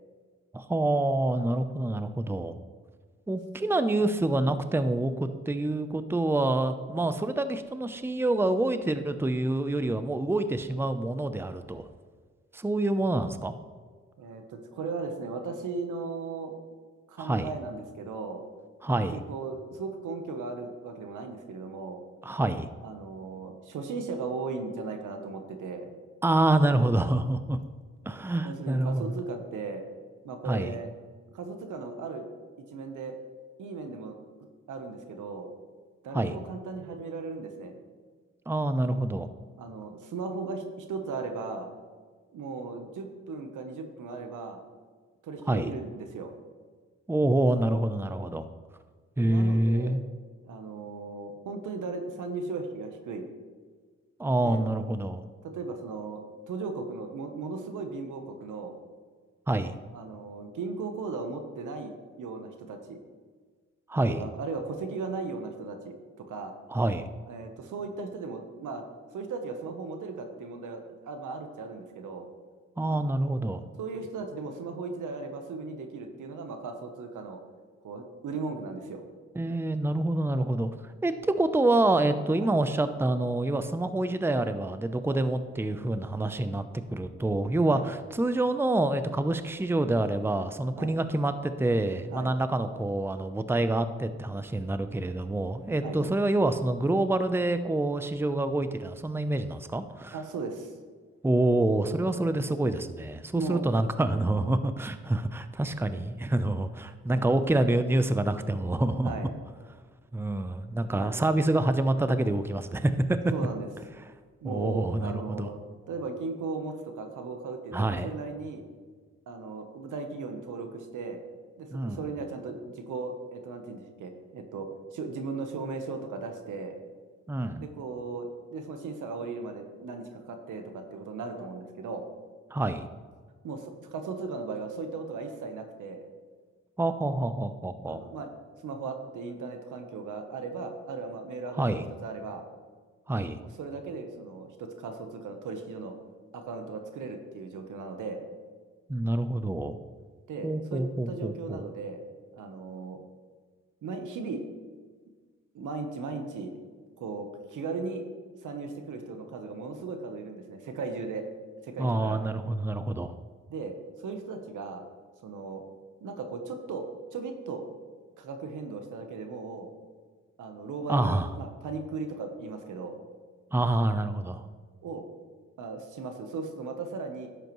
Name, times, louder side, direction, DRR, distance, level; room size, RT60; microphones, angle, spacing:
voice 1, 0.5-2.5 3.3-11.9 12.5-13.5 17.2-17.5 18.8-19.2 22.2-22.7 26.2-27.6 28.1-29.2 30.5-30.7 36.1-36.3 38.5-39.3 45.5-45.7 47.1-48.4 49.2-50.0 54.2-55.2 59.5-59.7 63.9-64.2 66.7-67.1 72.8-73.6 79.4-80.7 81.0-86.7 86.9-100.2 101.2-109.1 110.1-113.2 114.4-115.5 117.7-118.1 121.7-122.0 127.3-127.7 132.5-132.8 136.8-138.0 141.6-141.8 143.1-143.4 148.9-149.7 150.4-151.7 161.8-163.1 170.9-171.3 173.5-174.5, right 2 dB, 10° right, 10 dB, 0.6 m, -27 dB
voice 2, 14.2-16.6 17.1-18.4 19.1-22.0 22.8-25.9 28.4-29.8 30.2-30.9 31.3-32.3 32.7-33.2 33.6-34.2 34.7-35.5 36.0-37.8 39.6-41.7 42.3-44.6 45.2-46.3 49.2-50.0 50.4-53.3 54.4-54.6 55.4-56.2 56.5-58.8 59.9-63.0 64.2-66.5 67.3-68.8 69.1-72.3 72.8-73.0 73.8-77.4 77.8-79.0 82.4-82.5 85.1-85.2 87.7-87.9 90.8-90.9 92.1-92.3 95.8-96.0 100.1-100.7 103.3-103.6 107.1-107.2 109.0-109.3 111.0-111.1 113.3-113.7 114.4-115.6 115.9-118.6 119.3-121.2 121.6-126.7 127.6-132.0 133.4-136.0 137.9-138.3 138.6-141.7 142.0-142.4 143.4-145.9 146.3-148.2 150.3-152.0 152.3-153.0 153.8-154.4 155.5-156.5 157.0-158.1 158.4-161.3 161.6-162.2 163.5-164.8 165.2-165.6 166.0-166.8 167.1-167.7 168.2-169.7 170.4-173.0 174.8-175.0 175.6-177.3, right 4 dB, 85° right, 6 dB, 1.1 m, -37 dB
10.5 x 8.0 x 3.1 m, 1.5 s
cardioid pair, 55°, 30 cm